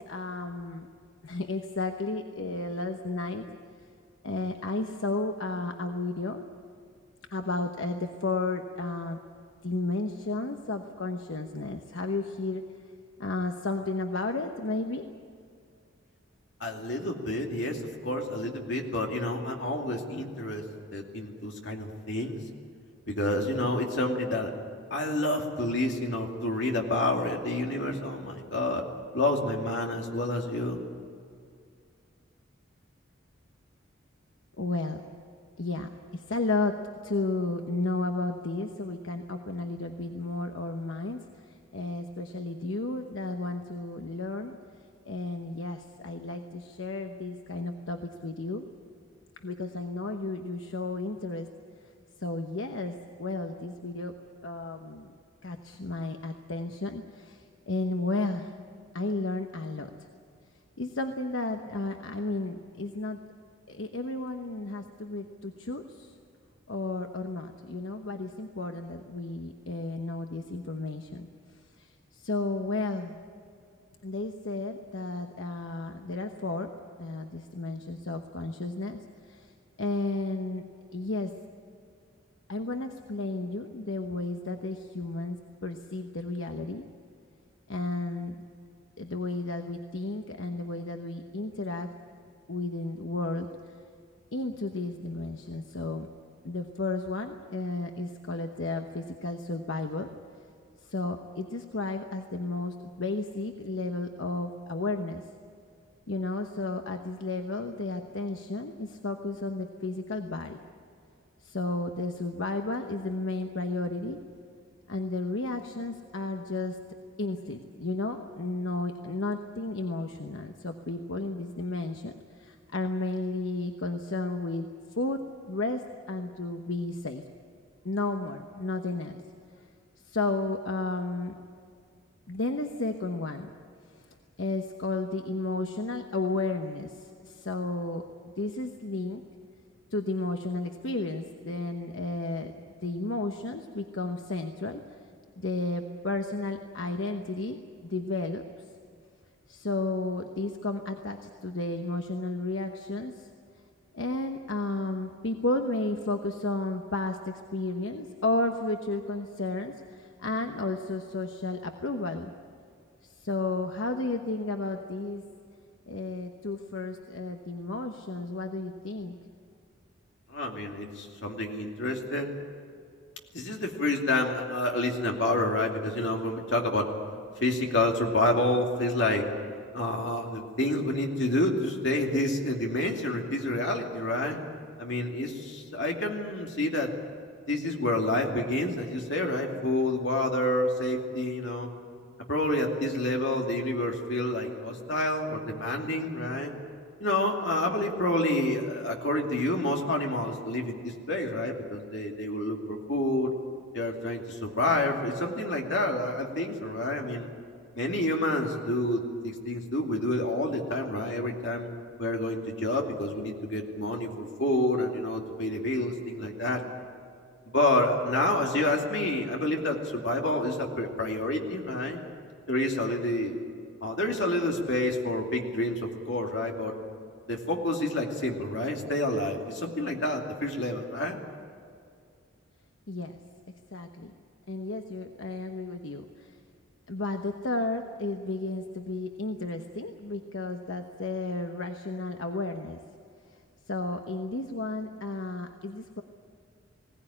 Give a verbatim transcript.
um, exactly uh, last night uh, I saw uh, a video about uh, the four uh, dimensions of consciousness. Have you heard uh, something about it, maybe? A little bit, yes, of course, a little bit, but you know, I'm always interested in those kind of things because you know it's something that I love to listen or to read about it. The universe, oh my God, blows my mind as well as you. Well, yeah, it's a lot to know about this, so we can open a little bit more our minds, eh, especially you that want to learn. And yes, I like to share these kind of topics with you because I know you, you show interest. So yes, well, this video um, catch my attention, and well, I learned a lot. It's something that uh, I mean, it's not everyone has to be, to choose or or not, you know. But it's important that we uh, know this information. So well, they said that uh, there are four uh, these dimensions of consciousness, and yes, I'm going to explain you the ways that the humans perceive the reality and the way that we think and the way that we interact within the world into these dimensions. So the first one uh, is called the physical survival. So it's described as the most basic level of awareness. You know, so at this level, the attention is focused on the physical body. So the survival is the main priority, and the reactions are just instinct, you know, no, nothing emotional. So people in this dimension are mainly concerned with food, rest, and to be safe. No more, nothing else. So um, then the second one is called the emotional awareness. So this is linked to the emotional experience. Then uh, the emotions become central, the personal identity develops. So these come attached to the emotional reactions, and um, people may focus on past experience or future concerns and also social approval. So how do you think about these uh, two first uh, emotions? What do you think? I mean, it's something interesting. This is the first time I'm uh, listening about it, right? Because, you know, when we talk about physical survival, feels like uh, the things we need to do to stay in this uh, dimension, in this reality, right? I mean, it's, I can see that this is where life begins, as you say, right? Food, water, safety, you know. And probably at this level, the universe feels like hostile or demanding, right? You know, uh, I believe probably, uh, according to you, most animals live in this place, right? Because they, they will look for food, they are trying to survive. It's something like that, I, I think so, right? I mean, many humans do these things too. We do it all the time, right? Every time we are going to job because we need to get money for food and, you know, to pay the bills, things like that. But now, as you ask me, I believe that survival is a pri- priority, right? There is a little, uh, there is a little space for big dreams, of course, right? But the focus is like simple, right? Stay alive. It's something like that, the first level, right? Yes, exactly. And yes, you, I agree with you. But the third, it begins to be interesting because that's the rational awareness. So in this one, uh, it is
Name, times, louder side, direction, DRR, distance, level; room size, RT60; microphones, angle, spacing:
voice 1, 0.1-0.9 1.2-3.4 4.2-6.4 7.3-9.2 9.6-12.6 13.2-15.1 34.6-35.0 35.6-36.8 37.0-41.2 41.7-44.6 45.0-48.7 49.4-51.5 52.2-54.1 54.4-55.1 55.4-58.5 58.9-59.9 60.8-63.2 63.7-66.1 66.7-71.3 72.1-73.2 74.0-76.7 77.0-79.0 79.3-79.4 79.8-80.6 80.9-81.3 82.5-86.8 87.7-88.4 89.0-91.9 92.5-93.5 94.3-96.1 96.4-100.1 100.9-105.2 106.1-110.6 111.4-114.2 114.9-116.8 117.2-122.1 122.4-124.7 125.0-125.2 125.5-125.8 126.1-127.2 127.8-129.2 130.1-131.3 132.3-133.5 134.4-136.9 137.2-138.0 138.4-139.2 139.9-142.5 142.8-144.8 145.4-148.4 149.5-153.1 153.9-162.3 163.2-165.2 165.9-169.1 232.9-233.2 233.7-234.1 234.5-236.0 236.9-242.8 243.7-246.0, left 2 dB, 85° left, 5 dB, 1.0 m, -33 dB
voice 2, 16.6-20.6 20.9-22.4 23.1-24.5 24.9-28.8 29.1-30.8 170.3-172.3 173.3-176.9 177.4-179.2 179.7-184.4 184.8-186.9 187.5-191.7 192.3-196.5 197.0-203.3 203.7-207.3 207.8-211.7 212.0-216.6 217.5-222.0 222.5-223.4 223.8-226.7 227.3-231.2, left 1 dB, 65° left, 2 dB, 2.6 m, -28 dB
20.5 x 17.5 x 10.0 m, 2.3 s
head